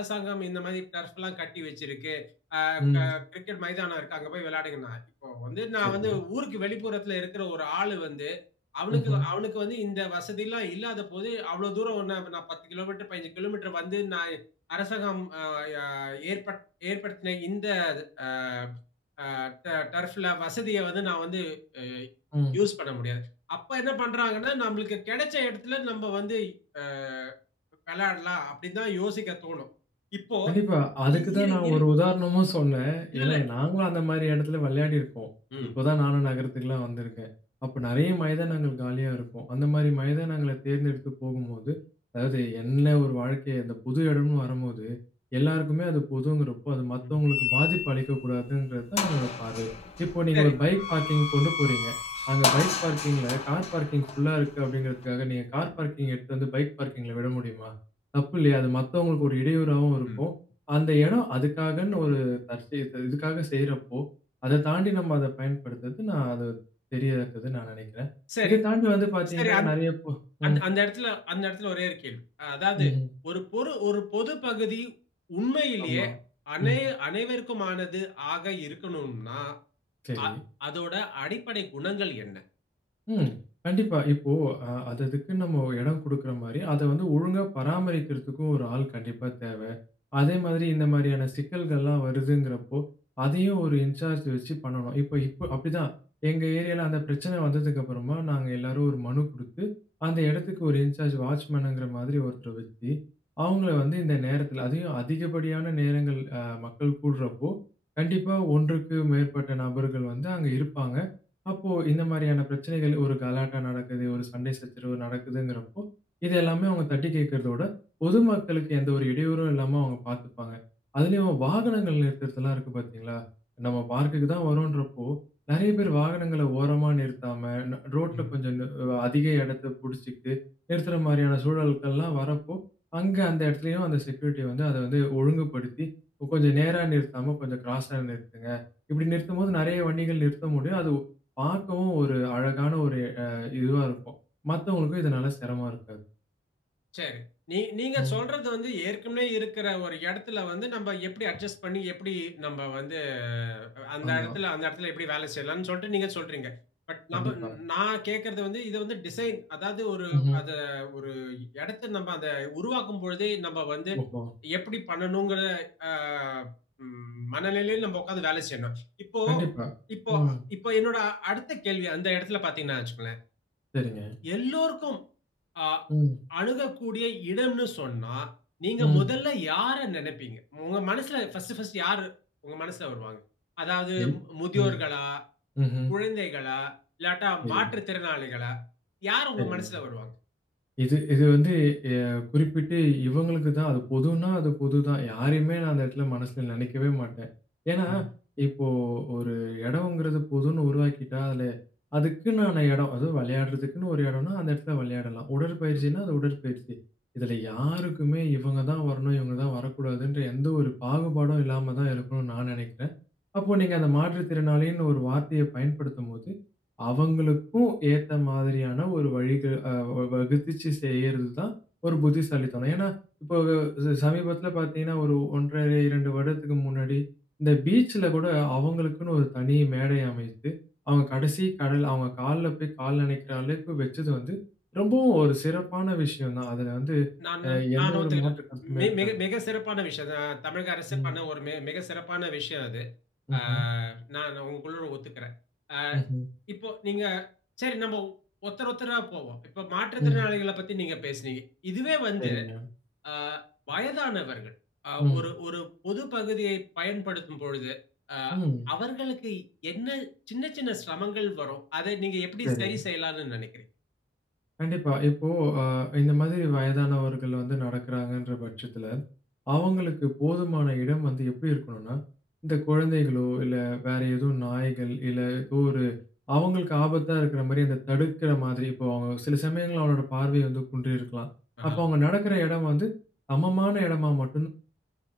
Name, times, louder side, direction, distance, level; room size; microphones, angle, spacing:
voice 1, 0.0-2.3 2.5-8.4 8.7-14.4 14.7-18.8 19.2-22.1 22.5-27.4 27.9-29.7 30.1-30.6 31.1-31.8 33.1-33.4 35.5-35.7 47.0-47.2 50.3-50.6 60.1-60.2 68.3-68.6 69.4-69.8 70.4-73.0 73.2-74.9 75.3-76.1 76.5-79.6 80.2-82.4 128.1-128.3 146.9-156.6 156.9-164.0 164.4-166.5 166.8-168.8 169.1-169.5 169.9-170.3 170.6-173.2 174.2-175.0 175.6-175.9 176.3-178.3 178.6-182.1 182.4-183.2 183.6-185.2 185.9-188.6 189.0-190.1 197.9-198.0 237.2-238.3 238.6-242.9 243.3-245.3 245.7-246.0 246.5-247.3 247.6-248.1 248.4-252.5 253.0-254.5 254.8-257.8 258.1-258.4 258.7-263.6 281.6-281.8, left 5 dB, 90° left, 0.6 m, -31 dB
voice 2, 2.8-3.1 5.8-6.2 8.9-9.3 22.3-22.6 30.5-35.3 35.6-37.3 37.6-41.8 42.1-45.0 45.3-49.7 50.0-51.9 52.3-57.7 58.1-60.3 60.7-64.0 64.4-66.6 66.9-68.1 68.4-70.6 72.8-73.1 75.8-76.1 76.6-76.8 80.0-80.4 83.1-83.4 83.6-89.8 90.1-92.8 93.2-95.9 96.2-99.7 100.0-103.0 103.4-107.6 108.0-111.1 111.5-115.8 116.2-117.7 118.0-120.6 120.9-123.2 123.6-125.2 125.5-130.0 130.2-130.4 130.7-132.6 132.9-135.9 136.2-138.6 138.9-141.0 141.4-144.0 144.4-146.0 148.0-148.2 154.0-154.3 157.1-157.5 160.1-160.4 163.9-164.3 169.3-169.7 170.1-170.4 173.7-174.2 175.9-176.2 178.8-179.1 184.0-184.1 184.5-184.8 185.6-185.9 187.4-187.7 189.4-189.7 190.8-197.3 197.7-198.0 198.4-201.6 201.9-206.8 207.1-212.9 213.3-216.3 216.8-221.5 221.8-222.9 223.3-227.0 227.4-230.5 230.9-234.4 234.7-237.1 237.4-238.9 240.9-241.2 243.3-243.6 245.9-246.3 250.0-250.3 252.2-252.7 255.0-255.3 258.3-258.7 262.4-262.8 264.6-269.0 269.5-272.0 272.4-276.0 276.3-281.3 281.6-282.9 283.3-284.5, left 1 dB, 10° left, 0.8 m, -26 dB
sound 1, 47.3-48.2 48.6-48.7 49.0-55.1, left 7 dB, 35° left, 0.4 m, -31 dB
7.9 x 2.8 x 2.4 m
head